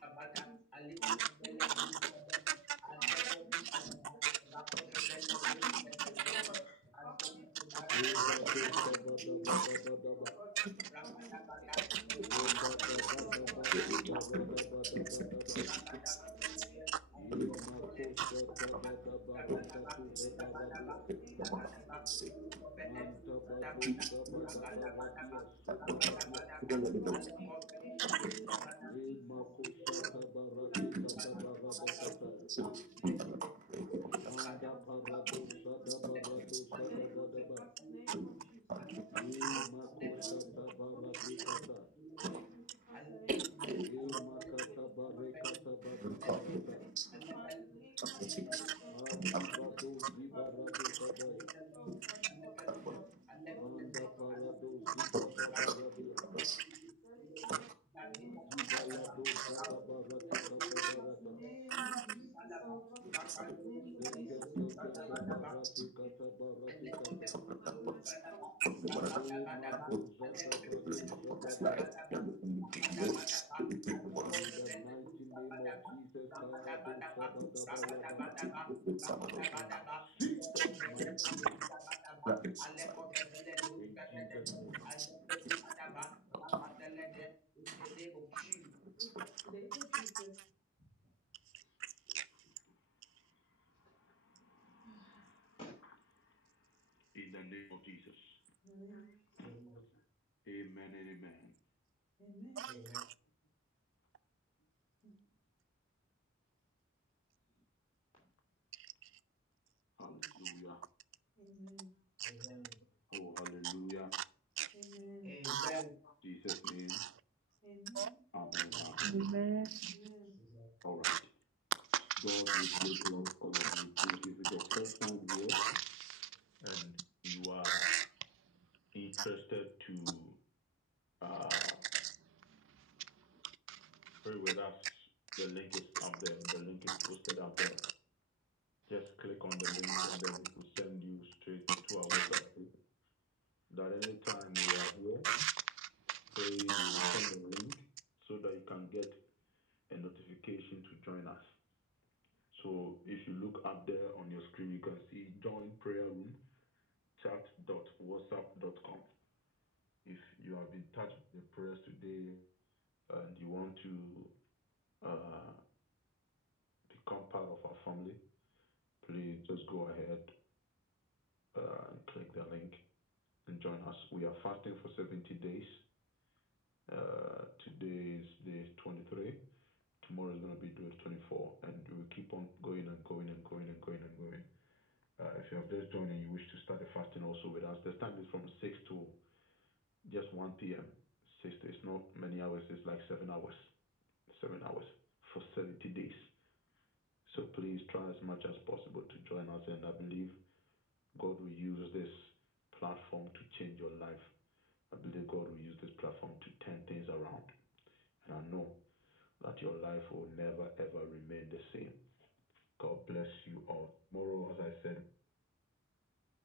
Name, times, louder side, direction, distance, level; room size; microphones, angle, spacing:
voice 1, 0.0-0.5 0.7-2.6 2.9-4.1 4.5-4.6 4.9-5.9 6.2-6.3 7.2-7.4 7.7-8.2 8.4-8.9 9.2-9.5 10.0-10.1 10.9-11.8 12.1-12.5 12.7-13.2 13.6-13.9 14.8-15.3 15.6-16.1 16.4-16.8 17.1-17.2 17.7-18.1 19.3-20.0 20.4-21.0 21.4-22.0 22.3-23.0 23.5-24.1 24.4-25.4 25.8-26.8 27.1-28.9 29.6-30.1 30.6-30.7 31.2-31.4 31.8-32.3 33.0-33.1 33.9-34.0 34.4-34.6 35.1-35.6 36.3-36.4 36.7-37.2 37.8-38.3 38.8-39.6 39.9-40.4 40.9-41.6 42.0-42.4 42.9-43.4 44.0-44.7 45.0-45.7 46.1-46.6 47.1-47.6 48.1-48.9 49.2-49.7 50.2-50.7 51.2-51.9 52.2-53.0 53.3-54.0 54.3-54.9 55.5-55.6 56.0-56.1 57.2-57.6 57.9-58.4 58.7-59.2 59.6-59.7 60.2-61.0 61.4-61.5 61.8-62.6 63.1-65.5 66.7-68.5 68.9-69.9 70.2-72.2 72.8-73.6 73.9-75.8 76.3-77.3 77.7-78.7 79.0-80.0 80.3-82.3 82.6-84.6 84.8-85.0 85.3-85.4 85.8-87.3 87.6-88.7 89.2-89.3 99.4-99.8 102.7-103.0 112.3-112.7 115.2-115.9 120.4-120.7, right 1 dB, ahead, 3.6 m, -51 dB
voice 2, 1.0-1.9 3.0-3.9 4.5-4.6 5.1-7.4 7.9-8.0 8.2-8.5 8.9-9.1 9.4-9.5 10.3-10.5 11.0-11.7 12.0-12.6 12.9-13.6 14.4-14.5 16.2-16.8 17.8-17.9 19.5-19.7 20.0-20.4 21.2-21.8 22.1-22.5 22.9-23.0 24.2-24.8 25.8-26.2 27.0-27.1 27.4-27.5 27.8-29.5 30.0-30.1 30.7-31.0 31.4-32.1 32.4-32.7 33.0-33.1 34.2-35.1 35.4-36.3 36.9-37.2 37.5-38.8 39.5-39.6 40.2-40.6 40.8-40.9 41.4-41.5 42.2-43.4 44.0-44.1 44.4-44.8 47.3-49.2 50.3-50.4 51.7-53.0 53.5-53.7 54.0-54.2 56.2-56.4 57.0-57.6 58.0-59.7 60.3-60.4 60.9-63.0 63.6-65.1 67.6-68.0 68.3-68.5 69.1-69.2 72.9-73.0 74.2-74.4 89.0-89.1 89.4-90.3 90.8-91.1 91.6-91.7 92.1-92.2 93.3-93.4 93.8-93.9 94.8-95.2 95.6-95.7 98.6-99.4 102.2-102.7 105.0-105.1 108.2-108.3 111.4-111.9 114.7-115.3 117.6-118.2 119.9-120.4, right 1 dB, 30° left, 3.0 m, -54 dB
voice 3, 1.6-3.9 4.2-4.4 4.9-6.4 7.7-8.9 9.5-9.8 10.6-10.7 11.8-12.0 12.3-13.1 13.6-14.0 15.6-15.8 16.4-16.6 16.9-17.0 18.2-18.7 26.0-26.1 28.0-28.6 29.9-30.0 31.9-32.1 39.4-39.7 41.1-41.6 42.2-42.3 45.4-45.5 48.1-48.2 48.6-48.7 49.2-49.6 50.8-51.1 54.9-55.1 55.4-55.7 56.4-56.5 57.4-57.7 58.6-58.9 59.2-59.5 60.3-60.9 61.7-62.1 68.6-68.7 72.8-73.0 74.3-74.4 80.6-80.7 81.2-81.4 83.1-83.2 83.6-83.7 85.3-85.6 87.8-87.9 89.9-90.0 91.5-91.6 92.1-92.3 102.6-103.1 108.8-108.9 112.2-112.3 113.6-113.7 114.1-114.2 114.6-114.7 115.4-115.8 116.5-116.6 116.9-117.1 118.0-118.1 118.5-120.0 121.0-121.2 121.9-123.0 123.5-124.2 124.4-126.3 126.7-126.8 127.2-127.4 127.6-128.1 129.1-129.3 131.5-132.1 133.4-134.3 135.3-135.5 136.0-136.1 136.9-137.1 137.6-137.9 139.6-140.4 141.7-141.8 142.1-142.3 144.6-144.9 145.2-147.3, right 11 dB, 70° right, 0.4 m, -37 dB
voice 4, 7.9-10.4 12.3-15.6 17.2-21.0 22.8-26.5 28.8-32.4 34.3-37.6 39.1-41.9 43.8-46.8 48.9-51.5 53.5-56.1 58.2-61.4 64.0-67.3 69.0-71.7 74.2-78.4 79.5-81.1 81.3-81.5 83.8-84.8 93.9-95.6 96.2-96.5 97.1-98.4 98.9-99.0 99.4-99.8 100.4-101.5 110.0-110.8 113.1-114.1 116.2-117.0 118.3-119.2 120.8-121.1 122.2-125.6 126.6-127.0 127.2-127.9 128.9-130.3 131.2-131.8 134.2-135.1 135.4-137.8 138.9-142.6 143.7-145.2 146.4-147.7 148.2-149.1 149.9-151.5 152.5-156.4 157.2-159.0 160.1-162.5 163.1-164.3 165.0-165.6 166.9-168.2 169.0-170.2 171.5-172.7 173.5-175.8 176.9-179.7 180.0-184.8 185.2-189.5 190.0-190.9 191.3-193.7 194.3-194.9 195.2-196.3 197.3-200.4 201.1-202.3 202.7-204.3 204.9-207.4 207.9-208.7 209.0-211.9 212.8-215.0, left 2 dB, 65° left, 0.9 m, -45 dB
sound 1, 11.5-27.3, equal, 85° left, 3.3 m, -61 dB
voice 5, 13.7-14.6 15.0-15.2 15.5-16.3 17.3-17.5 18.7-18.8 19.5-19.6 20.2-20.3 21.4-21.7 22.0-22.6 23.8-24.4 25.9-26.0 26.7-27.2 28.0-28.1 30.7-31.4 32.5-32.7 33.0-34.0 34.4-34.5 36.7-36.8 38.1-38.4 38.7-39.2 40.1-40.3 42.2-42.4 42.9-43.0 43.3-43.9 45.8-47.2 48.1-48.6 49.2-49.5 51.9-52.0 52.7-53.0 55.1-55.2 55.6-55.7 56.3-56.6 57.5-57.6 60.3-60.4 63.5-63.6 64.5-64.6 65.2-65.4 65.7-65.9 67.3-67.6 67.9-68.1 68.6-69.1 69.7-70.0 70.3-70.6 70.8-71.8 72.1-74.3 77.8-77.9 78.2-79.4 80.2-80.6 81.1-81.4 82.3-82.9 84.4-85.1 86.5-86.8 87.7-88.0 88.3-89.1, right 3 dB, 40° right, 0.8 m, -41 dB
9.2 x 5.7 x 4.9 m
head